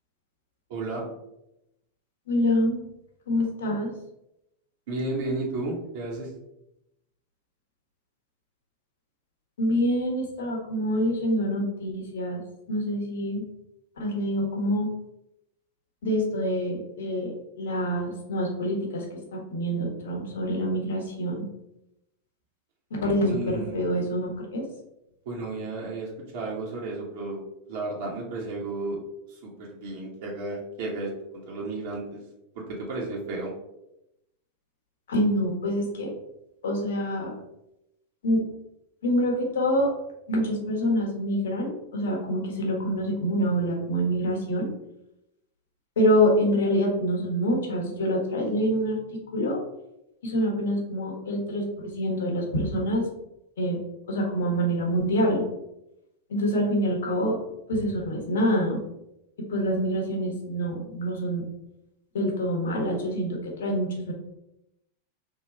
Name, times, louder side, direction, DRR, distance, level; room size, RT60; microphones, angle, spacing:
voice 1, 0.7-1.1 4.9-6.3 23.3-23.8 25.2-27.4 27.7-29.0 29.3-31.1 31.4-32.2 32.7-33.5, right 2 dB, 55° right, -3 dB, 1.0 m, -33 dB
voice 2, 2.3-2.8 3.3-3.9 9.6-12.4 12.7-13.4 14.0-14.9 16.0-21.4 23.0-24.6 35.1-36.1 36.6-37.3 38.2-38.4 39.0-39.9 40.3-44.7 46.0-49.6 50.2-53.0 53.6-53.8 54.1-55.4 56.3-57.3 57.7-58.8 59.5-61.4 62.1-64.1, equal, 60° left, -1 dB, 1.1 m, -26 dB
3.6 x 2.3 x 4.0 m, 0.86 s
figure-of-eight pair, 90°, 0 cm